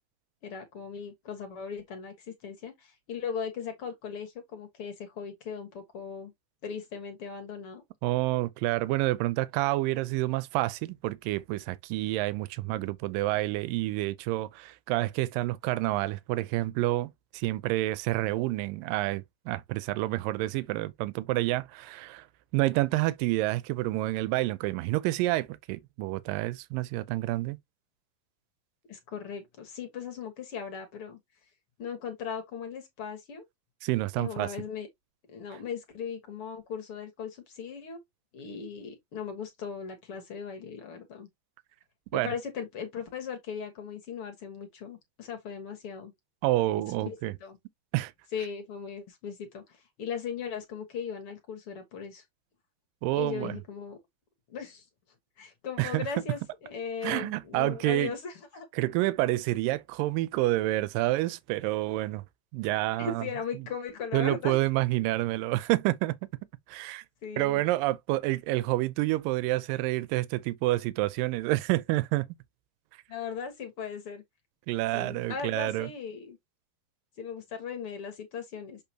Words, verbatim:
Era como mi cosa favorita en la existencia. Y luego de que se acabó el colegio, como que ese hobby quedó un poco tristemente abandonado. Oh, claro. Bueno, de pronto acá hubiera sido más fácil porque pues aquí hay muchos más grupos de baile y de hecho cada vez que están los carnavales, por ejemplo, siempre se reúnen a, a expresar lo mejor de sí, pero de pronto por allá no hay tantas actividades que promueven el baile, aunque imagino que sí hay porque Bogotá es una ciudad tan grande. Es correcto. Sí, pues asumo que sí habrá, pero no he encontrado como el espacio. Sí, no es Eh, tan Una vez fácil. me, no, me inscribí como a un curso de alcohol subsidio y no me gustó la clase de baile, la verdad. Me Bueno, pareció que el, el profesor quería como insinuarse mucho, o sea, fue demasiado oh, ok. explícito. Sí, fue muy explícito. Y las señoras como que iban al curso era por eso. Y Oh, yo dije bueno. como, como gracias, eh, no, Aunque adiós. creo que me parecería cómico de ver, ¿sabes? Pero bueno, ya Sí, era muy cómico, la solo verdad. puedo imaginármelo. Pero Sí. bueno, a- po- el, el hobby tuyo podría ser reírte de este tipo de situaciones. La verdad sí puede ser. Sí. Claro, La verdad claro. sí. Sí me gusta reírme de las situaciones.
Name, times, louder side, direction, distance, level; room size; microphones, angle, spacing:
voice 1, 0.4-6.3 6.6-7.8 28.9-31.2 31.8-33.4 34.2-34.9 35.3-38.0 38.3-41.3 42.1-46.1 46.7-47.6 48.3-52.2 53.1-54.0 54.5-54.9 55.4-58.7 63.0-64.6 67.2-67.7 73.1-74.2 74.9-76.4 77.2-78.8, left 6 dB, 50° left, 1.8 m, -38 dB
voice 2, 8.0-22.3 22.5-27.6 33.8-34.5 42.1-42.3 46.4-47.3 47.9-48.1 53.0-53.5 55.8-56.1 57.0-58.1 58.8-62.2 62.5-63.3 64.1-66.2 66.7-67.0 67.4-72.3 74.7-75.9, right 18 dB, 80° right, 2.3 m, -28 dB
7.0 x 4.9 x 2.8 m
omnidirectional pair, 4.0 m